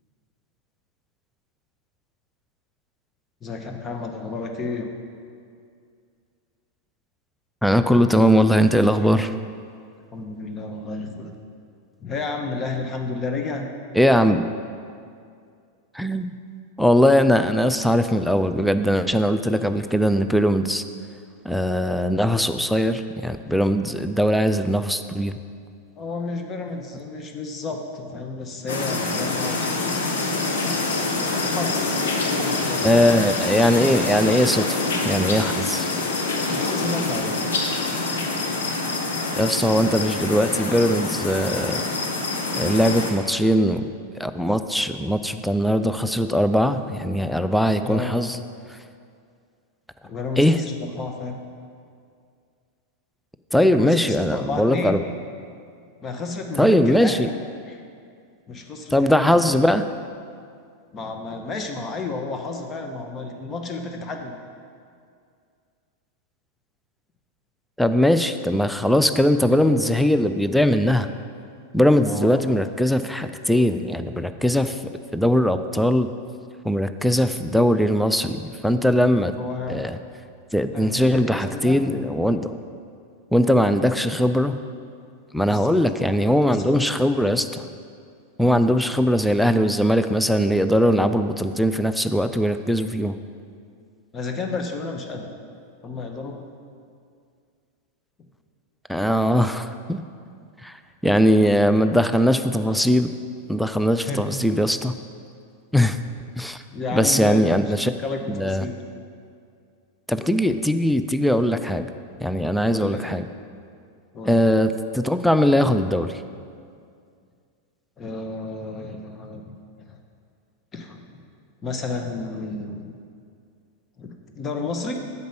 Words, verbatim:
ازيك يا محمد، اخبارك ايه؟ انا كله تمام والله. انت ايه الاخبار؟ الحمد لله والله يا اخويا. ايه يا عم، الاهلي الحمد لله رجع. ايه يا عم؟ والله انا انا لسه عارف من الاول بجد. انا عشان أنا قلت لك قبل كده ان بيراميدز آه نفسه قصير. يعني بيراميدز الدوري عايز النفس طويل. هو مش بيراميدز مش بالظبط فاهم، بس هي بصراحة حظ. آه يعني ايه يعني ايه صدفة؟ يعني ايه حظ؟ الحظ نفع يعني. يا اسطى، هو انت مش دلوقتي بيراميدز آه لعبت ماتشين؟ ماتش الماتش بتاع النهارده خسرت أربعة، يعني أربعة هيكون اه، حظ؟ بيراميدز إيه؟ خسرت اربعة فعلا. طيب بيراميدز ماشي، خسرت أنا اربعة بقول لك اتنين. أربعة. ما خسرت من طيب البنك ماشي. الاهلي، مش خسرت طب ده هنا حظ من. بقى؟ مع ما ماشي، مع ايوه هو حظ فعلا، مع ما الماتش اللي فات اتعادلوا. طب ماشي، طب ما خلاص كده انت بيراميدز هي اللي بيضيع منها. ما بيراميدز دلوقتي هو مركزة في حاجتين، يعني مركزة في في دوري الأبطال ومركزة في الدوري المصري. فانت لما هو آه، ت- تنشغل مركزة في بحاجتين ده. وانت وانت ما عندكش خبرة. ما انا هقول لك، بالظبط، يعني هو ما بالظبط. عندهمش خبرة يا اسطى. هو ما عندهمش خبرة زي الأهلي والزمالك مثلا، اللي يقدروا يلعبوا البطولتين في نفس الوقت ويركزوا فيهم. اذا كان برشلونة مش قادرة، هم يقدروا. اه. يعني آه، ما تدخلناش في تفاصيل. ما تدخلناش في تفاصيل يا اسطى. يا عم بس يعني ماشي، انا مش شايف هدخلك بتفاصيل. ال- طب تيجي تيجي تيجي اقول لك حاجه. يعني انا عايز اقول قول لك لي، حاجه. قول لي. أه تتوقع مين اللي هياخد الدوري؟ آه مثلا الدوري المصري.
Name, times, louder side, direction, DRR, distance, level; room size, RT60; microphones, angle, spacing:
voice 1, 3.4-4.9 10.1-11.3 12.0-13.7 26.0-29.8 31.3-32.0 32.3-32.9 36.5-37.5 47.8-48.1 50.0-51.4 53.6-55.0 56.0-57.3 57.7-57.8 58.5-59.5 60.9-64.4 72.1-72.4 79.4-79.8 80.7-82.0 85.5-86.2 86.4-86.9 88.4-88.7 94.1-95.3 95.8-96.4 101.4-101.8 104.1-104.5 106.7-108.8 112.7-113.1 114.1-114.4 118.0-119.6 119.9-120.0 120.7-121.0 121.6-122.9 124.0-125.1, left 3 dB, 25° left, 3 dB, 0.8 m, -31 dB
voice 2, 7.6-9.3 13.9-14.5 15.9-16.3 16.8-20.8 21.4-25.4 32.8-35.9 39.3-41.9 42.5-43.9 44.2-48.4 48.7-48.8 50.4-50.6 53.5-55.0 56.6-57.3 58.9-59.8 67.8-71.1 71.7-74.8 75.1-76.1 76.6-79.3 79.7-80.0 80.5-82.6 83.3-84.5 85.3-87.6 88.4-93.2 98.9-100.0 100.6-100.8 101.0-103.1 103.5-104.9 105.7-106.0 106.4-106.6 106.9-107.9 108.3-108.7 110.1-111.9 112.2-113.2 114.3-116.2, equal, ahead, 9 dB, 0.3 m, -20 dB
sound 1, 28.7-43.1, left 3 dB, 65° left, 0.9 m, -26 dB
6.7 x 5.2 x 6.8 m, 2.3 s
figure-of-eight pair, 90°, 0 cm